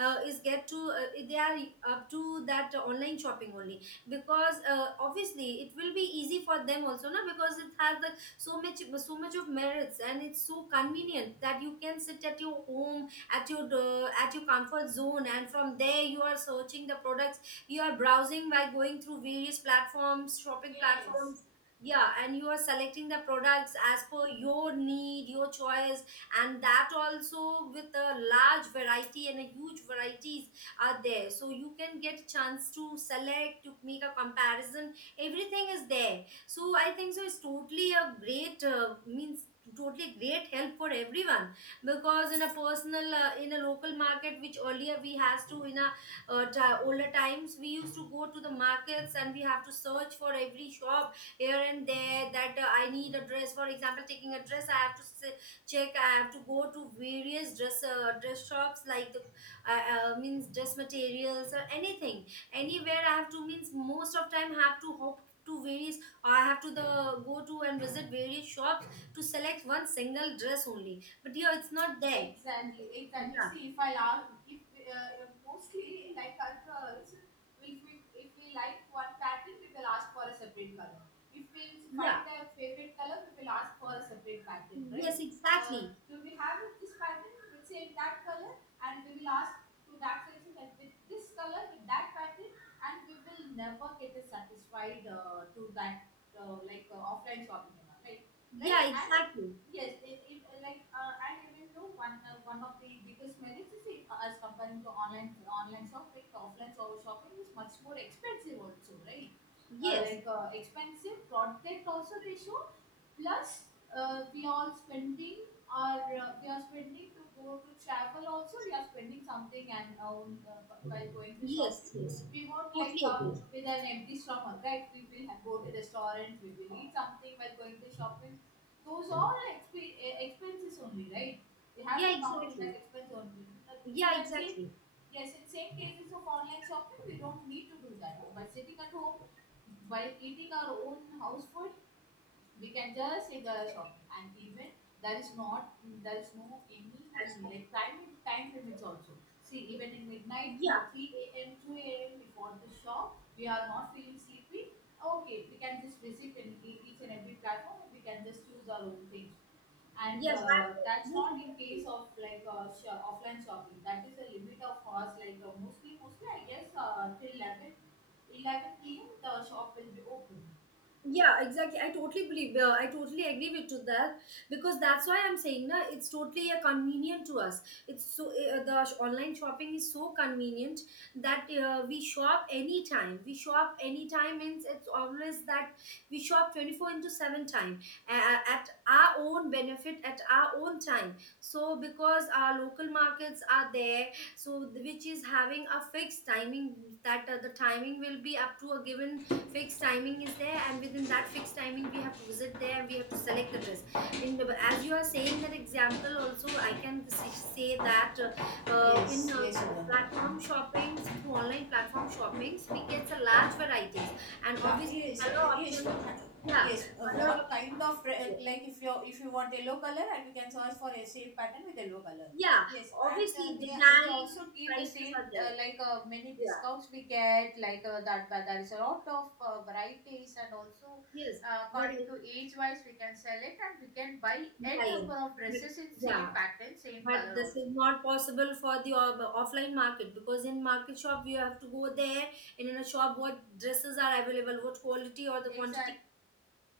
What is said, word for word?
uh, is get to uh, they are up to that online shopping only, because uh, obviously it will be easy for them also, na, because it has the so much so much of merits, and it's so convenient that you can sit at your home, at your uh, at your comfort zone, and from there you are searching the products, you are browsing by going through various platforms, shopping Yes. platforms. Yeah, and you are selecting the products as per your need, your choice, and that also with a large variety and a huge varieties are there, so you can get a chance to select, to make a comparison, everything is there. So I think so it's totally a great uh, means totally great help for everyone, because in a personal uh, in a local market, which earlier we has to in a uh, ti- older times we used to go to the markets and we have to search for every shop here and there, that uh, I need a dress, for example taking a dress, I have to s- check, I have to go to various dress uh, dress shops, like the uh, uh, means dress materials or anything, anywhere I have to, means most of time have to hop to various, I have to the go to and visit various shops to select one single dress only, but here it's not there. Exactly, exactly. Yeah. See, if I ask, if uh, mostly like our girls, if we if we like one pattern, we will ask for a separate color. If we Yeah. find a favorite color, we will ask for a separate pattern, right? Yes, Uh, exactly. do we have this pattern? We'll say that color, and we will ask to that section that with this color, with that pattern, and we will never get satisfied uh, to that uh, like uh, offline shopping and all, like Yeah, right? And exactly. yes, it, it uh, like uh, and even though one uh, one of the biggest merits is it, uh, as comparing to online online shopping, the offline so- shopping is much more expensive also, right? Uh, Yes. like uh, expensive product also they show, plus uh, we are spending our uh, we are spending to go to travel also, we are spending something, and uh, uh, while going to Yes, shopping yes. we won't like Totally come agree. with an empty stomach, right? We will have, go to restaurants, we will eat something while going to shopping. Those all exp- eh, expenses only, right? We have Yeah, to come up with that exactly. expense only. Uh, In Yeah, that same, exactly. yes, in same cases of online shopping, we don't need to do that. By sitting at home, while eating our own house food, we can just enjoy the shopping, and even there is not there is no any like time time limits also. See, even in midnight, uh, Yeah. three a.m, two a.m, if we want to shop, we are not feeling sleepy, okay, we can just visit in e- each and every platform, and we can just choose our own things. And Yes, uh, I, that's yes, not in case exactly. of like uh, sh- offline shopping. That is a limit of course, like uh, mostly mostly I guess uh, till eleven eleven p.m the shop will be open. Yeah, exactly. I totally believe. Uh, I totally agree with to that, because that's why I'm saying na, it's totally uh, convenient to us. It's so uh, the sh- online shopping is so convenient that uh, we shop anytime. We shop anytime means it's always that we shop twenty four into seven time, uh, at our own benefit, at our own time. So because our local markets are there, so the- which is having a fixed timing, that uh, the timing will be up to a given fixed timing is there, and within that fixed timing we have to visit there and we have to select the dress. In the, as you are saying that example also, I can s- say that uh, uh, in Yes, uh, yes, Shubham. platform shoppings, through online platform shoppings we get a large varieties, and Uh, obviously yes, uh, color yes, options. uh, Yeah, yes. Uh, color what kind of re- uh, options. like if you if you want yellow color, and we can search for a same pattern with yellow color. Yeah, Yes, and uh, obviously they they design also give the prices are same uh, there. like uh, many Yeah. discounts we get, like uh, that, but there is a lot of uh, varieties, and also Yes, uh, according to variety. age wise we can select, and we can buy n Yeah, number of but dresses in same yeah, pattern, same but color this is also. not possible for the off- offline market, because in market shop you have to go there, and in a shop what dresses are available, what quality or the quantity. Exact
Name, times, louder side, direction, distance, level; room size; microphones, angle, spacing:
voice 1, 0.0-21.4 21.8-39.4 39.7-65.2 65.5-72.3 72.6-72.7 73.2-73.5 81.9-82.2 84.7-85.9 98.5-99.6 109.7-110.1 120.8-121.0 121.4-122.4 122.7-123.4 126.7-126.9 129.1-129.2 131.9-132.7 133.8-134.7 135.7-135.9 138.1-138.3 147.1-147.5 150.5-150.8 160.1-161.2 161.7-161.8 171.0-214.9 215.2-215.9 216.4-216.7 217.0-217.4 218.3-218.4 222.3-225.5 226.4-226.6 231.1-231.4 231.7-232.1 234.6-235.1 235.4-235.6 236.0-236.3 237.0-245.9, right 4 dB, 50° right, 0.6 m, -33 dB
voice 2, 20.7-21.1 72.1-77.3 77.6-85.2 85.5-96.1 96.3-98.3 98.6-99.2 99.7-112.8 113.2-121.7 122.3-128.4 128.8-131.4 131.8-134.5 135.1-139.3 139.6-141.8 142.4-167.9 168.2-170.6 170.9-171.0 208.8-209.9 210.2-210.4 214.5-216.3 216.6-222.3 222.7-237.5 245.5-245.9, right 1 dB, 20° right, 1.0 m, -41 dB
sound 1, 199.2-218.0 218.3-218.4, left 1 dB, 35° left, 0.8 m, -41 dB
4.3 x 2.1 x 2.9 m
head